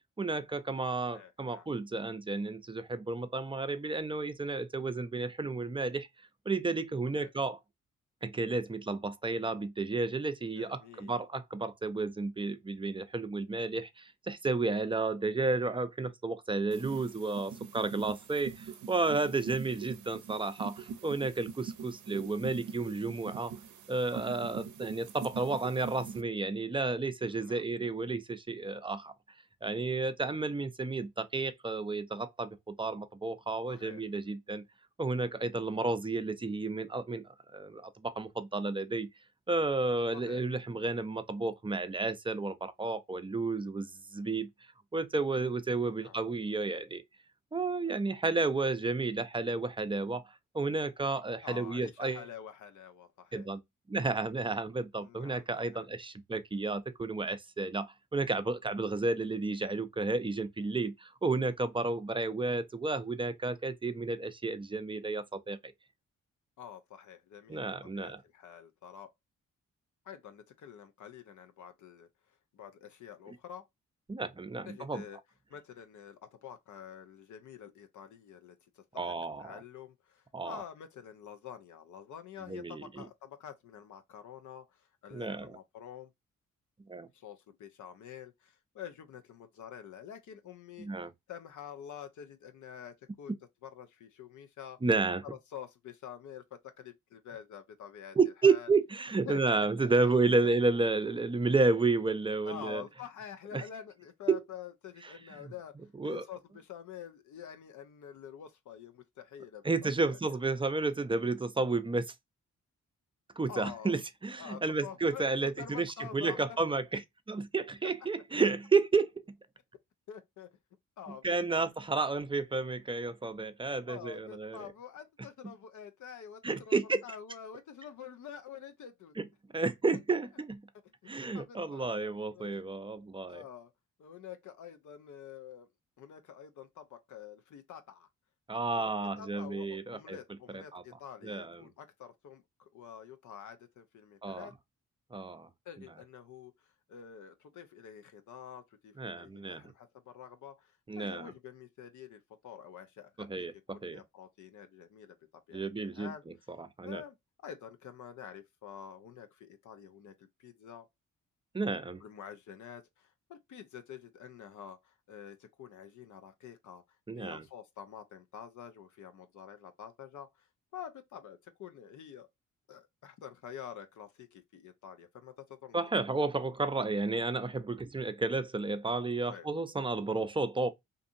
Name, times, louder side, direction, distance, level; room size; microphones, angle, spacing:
voice 1, 0.2-6.1 6.5-7.6 8.2-23.6 23.9-29.1 29.6-34.6 35.0-39.1 39.5-44.5 44.9-47.0 47.5-52.2 53.3-53.6 53.9-65.7 67.5-68.2 74.1-75.0 79.0-79.6 80.3-80.6 82.5-83.1 85.1-85.6 86.9-87.1 90.8-91.1 94.8-95.2 98.2-102.8 103.5-103.6 104.3-104.4 105.3-105.5 106.0-106.2 109.6-112.1 113.4-117.0 117.3-119.3 121.2-124.6 126.4-127.0 129.2-129.3 129.5-130.6 131.1-133.4 138.5-140.2 140.5-140.8 141.2-141.7 144.2-144.5 145.1-145.5 149.0-149.6 150.9-151.3 153.2-154.0 155.5-157.0 161.5-162.0 167.1-167.4 175.7-180.7, right 3 dB, 15° right, 0.4 m, -32 dB
voice 2, 1.0-1.7 7.2-7.3 10.5-11.2 24.1-24.5 27.3-27.6 33.7-34.0 40.1-40.4 45.9-46.2 51.4-53.5 55.0-55.5 55.7-55.9 66.6-67.6 68.0-69.1 70.1-72.1 72.5-73.6 74.7-75.2 75.5-79.1 79.4-86.1 87.1-90.9 91.3-93.3 93.6-94.8 95.5-98.2 98.5-98.7 99.3-99.9 100.4-100.5 102.5-105.7 106.0-110.2 110.5-110.6 113.5-114.0 114.4-116.4 120.1-120.5 121.0-121.6 123.9-129.1 131.3-131.8 132.3-132.6 133.3-133.7 134.0-135.7 136.0-138.1 138.5-138.9 139.2-144.5 145.7-156.2 156.8-157.1 157.4-160.9 162.0-166.8 167.2-172.3 172.7-175.8 179.2-179.5, left 8 dB, 65° left, 0.5 m, -48 dB
Gas heating, 16.7-26.2, right 6 dB, 65° right, 0.6 m, -43 dB
2.6 x 2.5 x 2.5 m
supercardioid pair, 50°, 32 cm